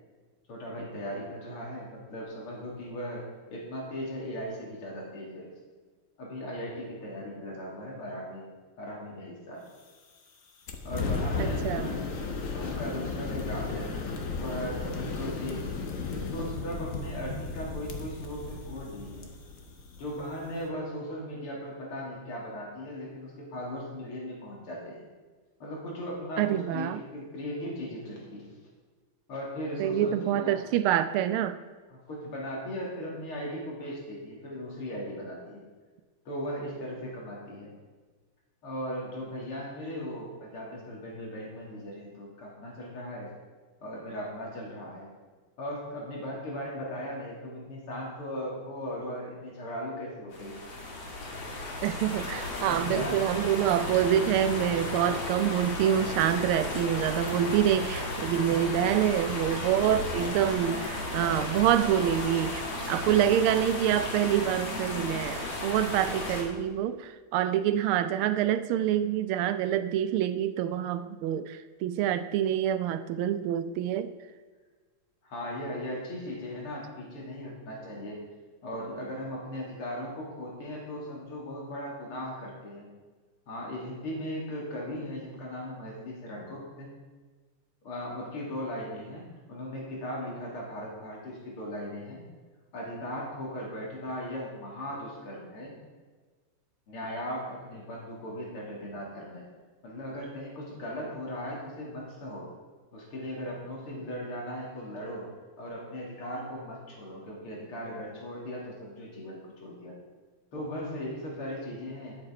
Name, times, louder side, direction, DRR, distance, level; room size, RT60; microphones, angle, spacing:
voice 1, 0.5-5.5 6.2-8.5 8.8-9.7 10.8-12.1 12.5-14.0 14.4-15.7 16.1-19.3 20.0-25.1 25.6-28.5 29.3-30.6 31.9-35.6 36.2-37.7 38.6-43.3 43.8-45.1 45.6-50.6 52.7-53.3 61.2-61.5 75.2-78.2 78.6-82.9 83.5-86.9 87.8-92.2 92.7-95.7 96.9-99.5 99.8-102.5 102.9-105.3 105.6-110.0 110.5-112.2, equal, 85° left, -3 dB, 3.2 m, -38 dB
sound 1, 10.7-20.7, left 4 dB, 50° left, 1.1 m, -34 dB
voice 2, 11.4-11.9 26.4-27.0 29.8-31.6 51.8-74.1, right 10 dB, 85° right, 12 dB, 1.5 m, -26 dB
sound 2, 50.3-66.4, left 2 dB, 65° left, 2.3 m, -34 dB
9.8 x 7.9 x 4.8 m, 1.4 s
omnidirectional pair, 2.3 m